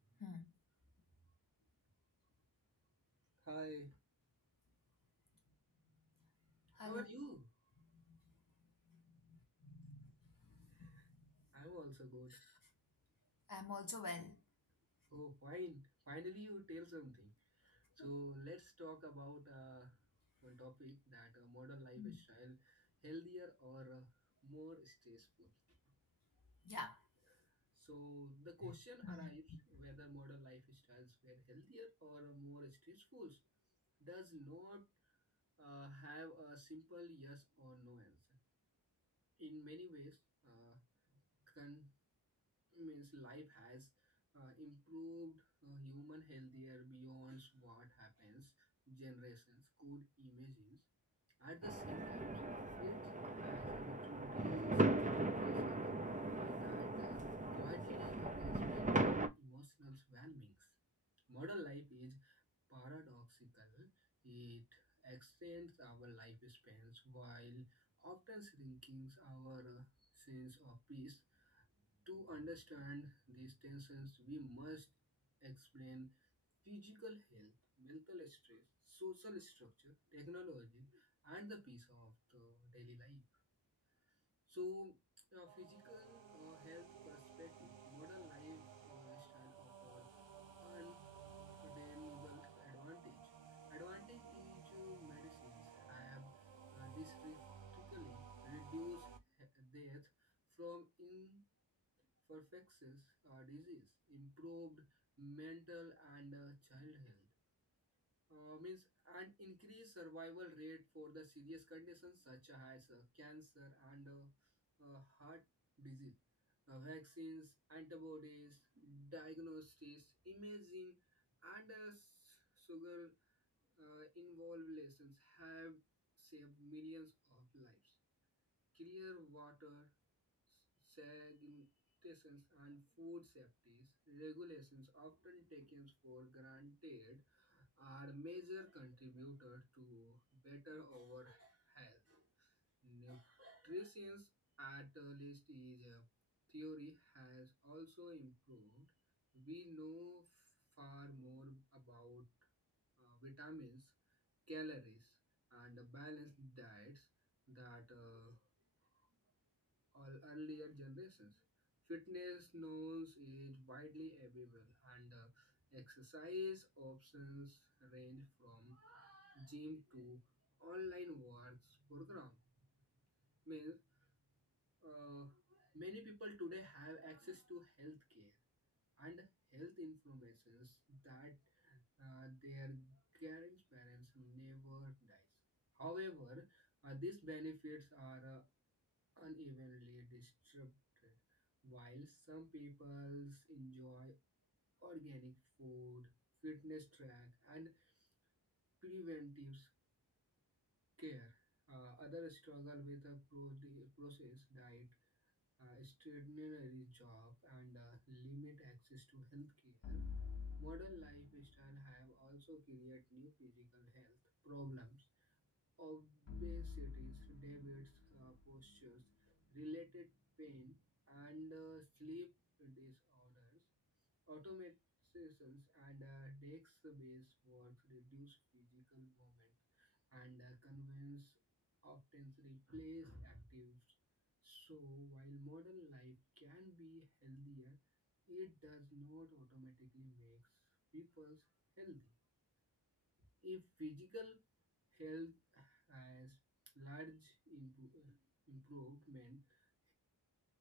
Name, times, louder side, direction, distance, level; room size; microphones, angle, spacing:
voice 1, 3.4-4.0 6.8-7.5 10.7-11.1 11.5-12.4 15.1-20.0 20.4-24.1 24.4-25.5 27.3-27.4 27.7-33.4 34.0-34.9 35.6-38.2 39.4-40.8 41.5-41.9 42.7-50.8 51.4-52.4 52.8-57.2 57.5-60.7 61.3-62.4 62.7-71.6 72.1-74.9 75.4-76.3 76.6-83.2 84.5-84.9 85.3-90.1 90.6-91.1 91.6-97.4 97.7-101.4 102.3-107.2 108.3-114.3 114.8-115.4 115.8-116.1 116.7-121.0 121.4-123.1 123.8-125.8 126.2-128.0 128.7-129.9 130.5-131.7 132.0-142.5 142.8-144.3 144.6-146.0 146.5-148.9 149.3-150.5 150.8-152.2 153.0-153.9 154.5-155.2 155.5-157.1 157.5-158.4 158.9-159.1 159.9-161.4 161.8-170.2 170.6-172.4 173.4-173.8 174.8-178.4 179.0-185.4 185.7-188.5 189.2-190.8 191.0-191.1 191.6-194.2 194.8-196.1 196.4-198.1 198.8-199.7 201.0-201.4 201.7-204.9 205.6-210.1 210.6-214.2 214.4-215.0 215.8-220.1 220.4-220.8 221.1-223.6 224.3-224.7 225.0-229.5 229.8-231.3 231.8-233.8 234.4-237.7 238.3-240.6 240.9-241.5 241.8-242.1 243.4-244.4 244.9-246.4 246.7-248.2 248.5-249.9, left 1 dB, 35° right, 1.5 m, -53 dB
voice 2, 10.5-11.3 12.3-12.4 13.5-14.4 18.0-18.1 22.0-22.2 26.6-27.0 29.0-29.3, left 4 dB, 50° left, 0.8 m, -48 dB
sound 1, 51.6-59.3, right 2 dB, 20° right, 0.6 m, -39 dB
sound 2, 85.5-99.2, right 7 dB, 90° right, 0.7 m, -58 dB
sound 3, 209.8-212.0 216.3-219.5, left 5 dB, 85° left, 0.9 m, -49 dB
3.3 x 3.2 x 2.7 m
wide cardioid pair, 55°, 43 cm